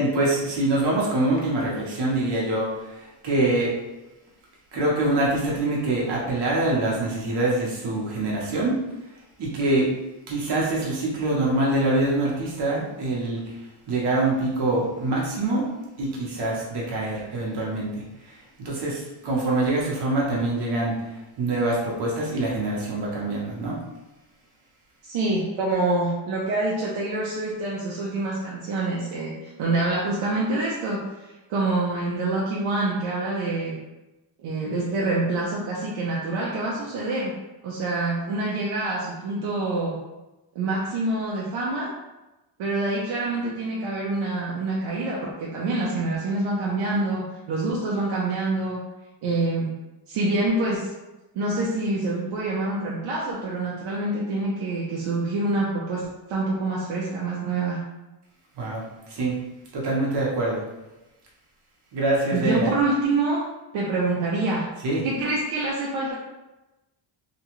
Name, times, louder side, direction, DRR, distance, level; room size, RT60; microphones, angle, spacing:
voice 1, 0.0-3.8 4.7-8.8 9.4-9.9 10.3-13.5 13.9-15.7 16.0-18.0 18.6-21.0 21.4-23.8 58.6-58.8 59.1-59.4 59.7-60.6 61.9-62.7 64.8-65.0, right 2 dB, 55° right, -4 dB, 1.0 m, -24 dB
voice 2, 25.0-31.0 31.5-33.8 34.4-37.3 37.6-40.0 40.5-41.9 42.6-48.8 49.2-49.7 50.1-50.9 51.3-57.8 62.3-63.5 63.7-64.7 65.0-66.1, right 2 dB, 75° right, -4 dB, 0.7 m, -26 dB
2.9 x 2.4 x 3.0 m, 1.0 s
cardioid pair, 135°, 49 cm